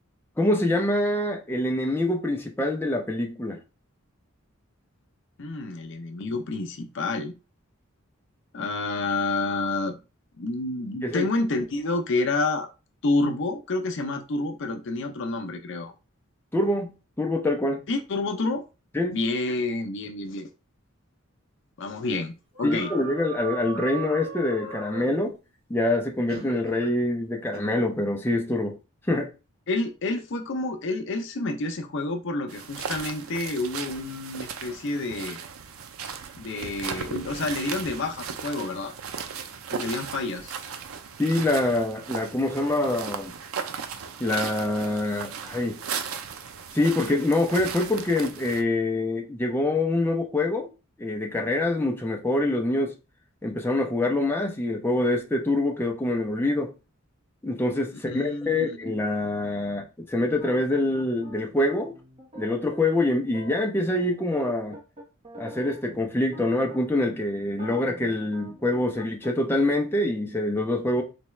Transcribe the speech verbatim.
¿Cómo se llama el enemigo principal de la película? Mm, el enemigo principal. Ah, Que mm, es tengo el... entendido que era Turbo, creo que se llama Turbo, pero tenía otro nombre, creo. Turbo, Turbo tal cual. ¿Sí? ¿Turbo, Turbo? Sí, Bien, bien, bien, bien. Vamos bien. Ok. sí, cuando llega al, al- al reino este de caramelo, ya se convierte en el rey de caramelo, pero sí es Turbo. Él, él fue como, él, él se metió a ese juego por lo que justamente hubo una especie de, de, o sea, le dieron de baja a su juego, ¿verdad? Porque tenían fallas. Sí, la, la, ¿cómo se llama? La, ay, sí, porque, no, fue, fue porque eh, llegó un nuevo juego eh, de carreras mucho mejor y los niños empezaron a jugarlo más y el juego de este Turbo quedó como en el olvido. Entonces se mete en Mm, la, se mete a través del, del juego, del otro juego, y, y ya empieza allí como a, a hacer este conflicto, ¿no? Al punto en el que logra que el juego se glitche totalmente y se, los dos juegos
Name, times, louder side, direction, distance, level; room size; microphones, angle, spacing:
voice 1, 0.4-3.6 11.0-11.3 16.5-17.8 18.9-19.2 22.6-25.3 25.7-28.8 29.1-29.3 41.2-43.4 44.2-45.8 46.7-50.7 51.0-52.9 53.4-56.7 57.4-61.9 62.4-64.8 65.4-71.0, left 2 dB, 10° left, 0.6 m, -25 dB
voice 2, 5.4-7.3 8.5-10.0 10.4-12.7 13.0-15.9 17.9-18.6 19.1-20.5 21.8-22.3 22.6-22.9 29.7-35.4 36.4-38.9 39.7-40.5 58.1-58.8, left 2 dB, 60° left, 0.6 m, -29 dB
sound 1, 22.5-25.1 26.3-26.9 27.5-27.7, right 4 dB, 70° right, 1.3 m, -37 dB
sound 2, 32.5-48.6, right 6 dB, 85° right, 0.5 m, -37 dB
sound 3, 60.4-67.0 67.5-69.3, equal, 30° right, 0.9 m, -44 dB
4.1 x 2.3 x 3.1 m
head